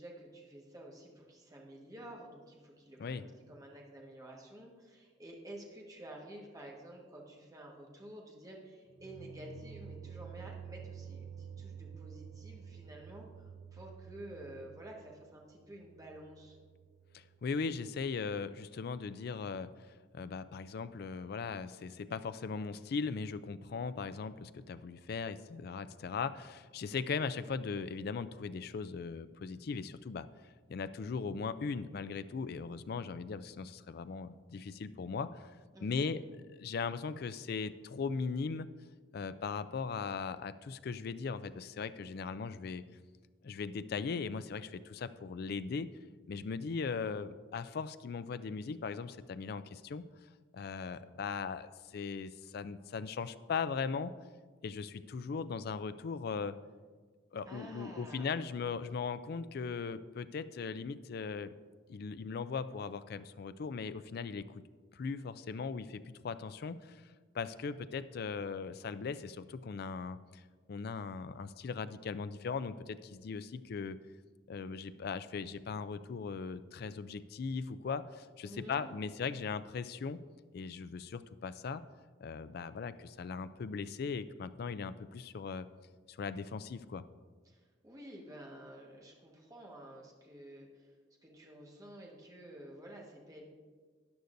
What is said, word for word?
Déjà que tu fais ça aussi pour qu'il s'améliore, donc il faut qu'il le prenne Oui. aussi comme un axe d'amélioration et est-ce que tu arrives, par exemple, quand tu fais un retour, de dire: «est négative» mais toujours mer mettre aussi une petite touche de positive finalement pour que, heu, voilà, que ça fasse un petit peu une balance? Oui, oui, j'essaye, heu, justement de dire, heu heu, bah, par exemple, heu, voilà, c'est c'est pas forcément mon style, mais je comprends, par exemple, ce que tu as voulu faire et cetera et cetera. J'essaie quand même à chaque fois de évidemment de trouver des choses, heu, positives et surtout, bah, il y en a toujours au moins une malgré tout et heureusement, j'ai envie de dire, parce que sinon ce serait vraiment difficile pour moi. Mmh mh. Mais, heu, j'ai l'impression que c'est trop minime, heu, par rapport à à tout ce que je vais dire, en fait. Parce que c'est vrai que généralement je vais je vais détailler et moi, c'est vrai que je fais tout ça pour l'aider, mais je me dis, heu, à force qu'il m'envoie des musiques, par exemple, cet ami-là en question, heu, bah, c'est ça ne ça ne change pas vraiment et je suis toujours dans un retour, heu heu, où où au Ah! final, je me je me rends compte que peut-être, heu, limite, heu, il il me l'envoie pour avoir quand même son retour, mais au final, il écoute plus forcément ou il fait plus trop attention parce que peut-être, heu, ça le blesse et surtout qu'on a un on a un un style radicalement différent. Donc peut-être qu'il se dit aussi que, heu, j'ai pas je fais j'ai pas un retour, heu, très objectif ou quoi, je sais Mmh pas, mh. mais c'est vrai que j'ai l'impression et je veux surtout pas ça, heu, bah, voilà, que ça l'a un peu blessé et que maintenant il est un peu plus sur, heu, sur la défensive, quoi. Oui, ben, je comprends, hein, ce que ce que tu ressens et que, heu, voilà, c'est pas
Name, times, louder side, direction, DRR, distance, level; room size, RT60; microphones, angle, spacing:
voice 1, 0.0-16.6 35.7-36.1 57.4-58.3 78.4-78.9 87.4-90.9 91.2-93.5, right 1 dB, 20° right, -2 dB, 1.5 m, -51 dB
sound 1, 8.9-17.8, right 6 dB, 75° right, 0.6 m, -50 dB
voice 2, 17.1-19.9 20.1-30.3 30.7-35.5 35.8-36.2 36.6-38.7 39.1-42.9 43.4-45.9 46.3-50.1 50.5-54.1 54.6-56.6 57.3-61.5 61.9-64.6 64.9-67.0 67.3-70.4 70.7-74.0 74.5-80.2 80.5-81.8 82.2-85.7 86.1-87.1, left 5 dB, 55° left, 13 dB, 0.4 m, -39 dB
13.0 x 9.4 x 2.6 m, 1.5 s
head